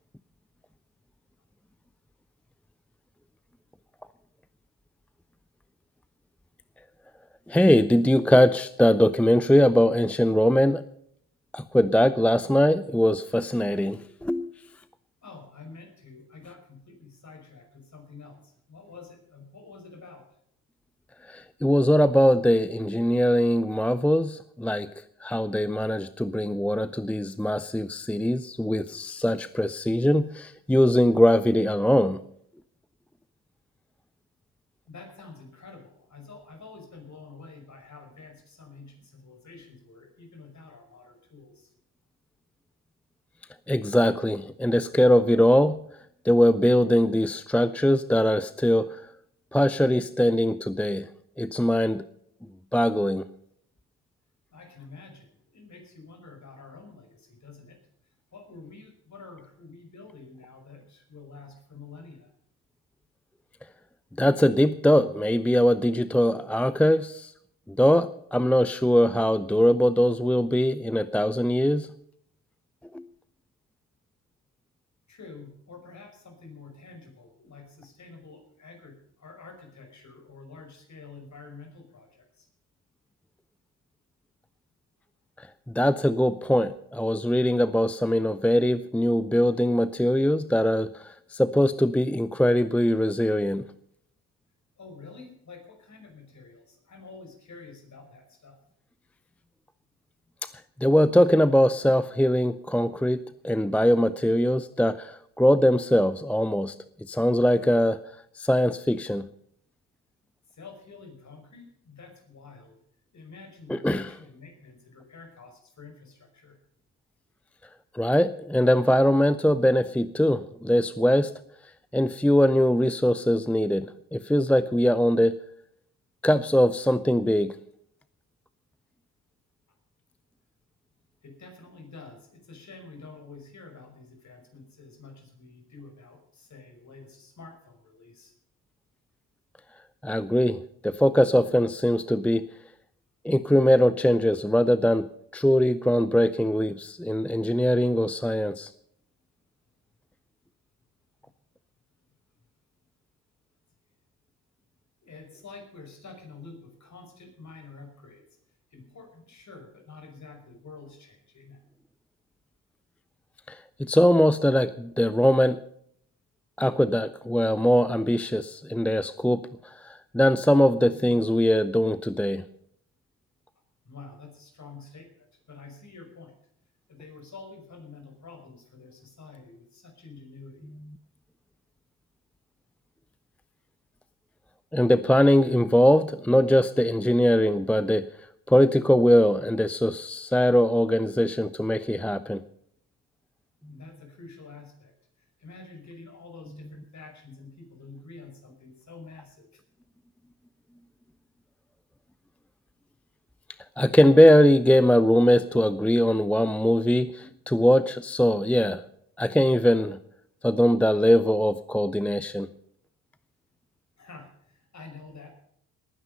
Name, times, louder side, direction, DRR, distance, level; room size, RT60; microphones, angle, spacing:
voice 1, 7.5-10.8 11.5-14.5 21.2-32.2 43.7-45.8 46.2-49.0 49.5-51.1 51.4-52.1 52.7-53.3 64.2-67.3 67.7-71.9 72.9-73.0 85.4-93.7 100.8-106.7 107.1-108.0 108.3-109.3 113.7-114.1 117.9-121.3 121.9-125.4 126.2-127.6 140.0-142.5 143.2-148.7 163.5-165.6 166.6-172.5 184.7-188.1 188.5-192.4 203.8-208.8 209.2-210.0 210.4-212.5, equal, 5° left, 15 dB, 0.6 m, -22 dB
voice 2, 15.2-20.3 34.9-41.7 54.5-57.8 58.3-62.3 75.1-82.5 94.8-98.6 110.5-112.7 113.1-116.6 131.2-138.3 151.2-151.3 155.0-158.2 158.7-161.6 173.8-176.4 176.9-180.7 193.7-194.9 195.2-199.6 207.2-207.3 214.0-215.3, left 4 dB, 45° left, 5 dB, 5.7 m, -48 dB
20.0 x 9.5 x 5.4 m, 0.69 s
supercardioid pair, 60°, 39 cm